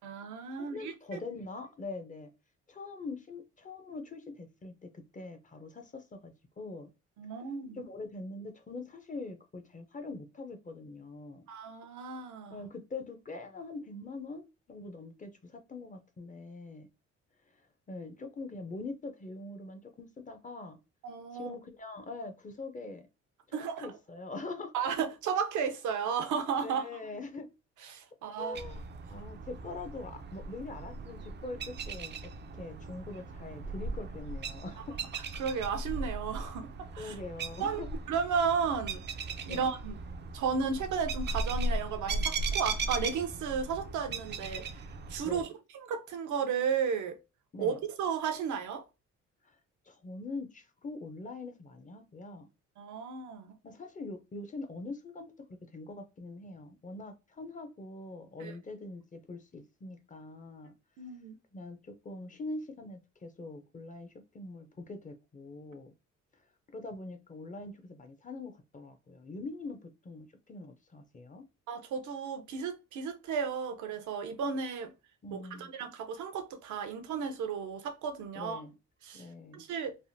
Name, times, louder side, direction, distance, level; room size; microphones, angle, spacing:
voice 1, 0.0-1.2 7.2-7.9 11.5-12.6 21.0-21.5 23.5-23.9 24.7-26.9 27.8-28.6 35.4-36.7 36.9-37.1 37.6-37.8 38.1-40.0 40.3-45.5 45.8-47.2 47.6-48.8 52.8-53.6 58.4-58.5 61.0-61.4 71.7-74.9 75.3-78.6 79.0-79.3 79.5-80.0, right 6 dB, 75° right, 0.7 m, -34 dB
voice 2, 0.6-2.3 2.7-6.9 7.7-11.5 12.5-14.4 14.7-16.9 17.9-20.8 21.3-23.1 23.5-24.7 26.6-27.5 28.4-32.2 32.6-35.0 37.0-37.9 39.5-39.6 45.2-45.5 47.5-47.8 49.4-49.6 49.9-52.5 53.6-60.7 61.5-65.9 66.7-71.5 75.2-75.7 78.3-78.8 79.1-79.6, left 3 dB, 25° left, 0.6 m, -43 dB
sound 1, 28.5-45.4, right 3 dB, 35° right, 0.4 m, -38 dB
3.3 x 2.1 x 2.6 m
cardioid pair, 90°, 30 cm